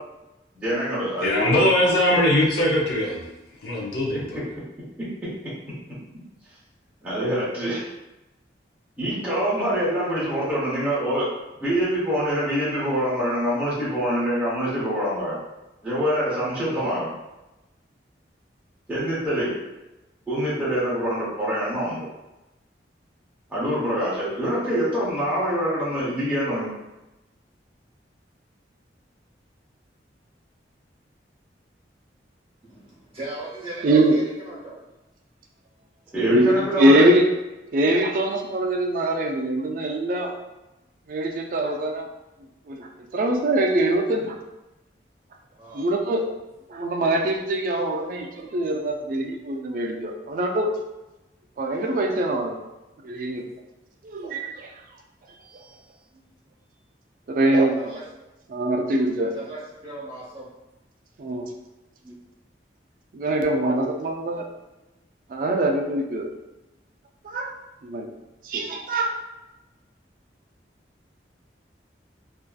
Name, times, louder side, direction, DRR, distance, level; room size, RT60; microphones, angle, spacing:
voice 1, 0.6-1.7 5.0-5.3 7.0-7.9 9.0-11.3 11.6-15.4 15.8-17.1 18.9-19.6 20.3-22.1 23.5-26.7 36.1-37.1, equal, 10° right, -10 dB, 0.7 m, -25 dB
voice 2, 1.2-3.3 3.6-4.4, left 1 dB, 65° left, -4 dB, 0.5 m, -21 dB
voice 3, 32.6-34.8 45.6-45.9 57.3-58.1 59.1-60.5 62.0-62.1, right 2 dB, 35° right, -6 dB, 0.9 m, -38 dB
voice 4, 33.8-34.1 36.2-37.2 37.7-40.3 41.1-42.1 42.7-44.4 45.7-46.3 46.7-50.7 51.6-52.6 53.0-53.4 54.0-54.7 57.3-57.9 58.5-59.3 61.2-61.5 63.1-64.5 65.3-66.3 67.2-67.5 67.8-68.1 68.4-69.1, right 1 dB, 50° right, 2 dB, 0.3 m, -23 dB
2.6 x 2.4 x 2.2 m, 1.0 s
head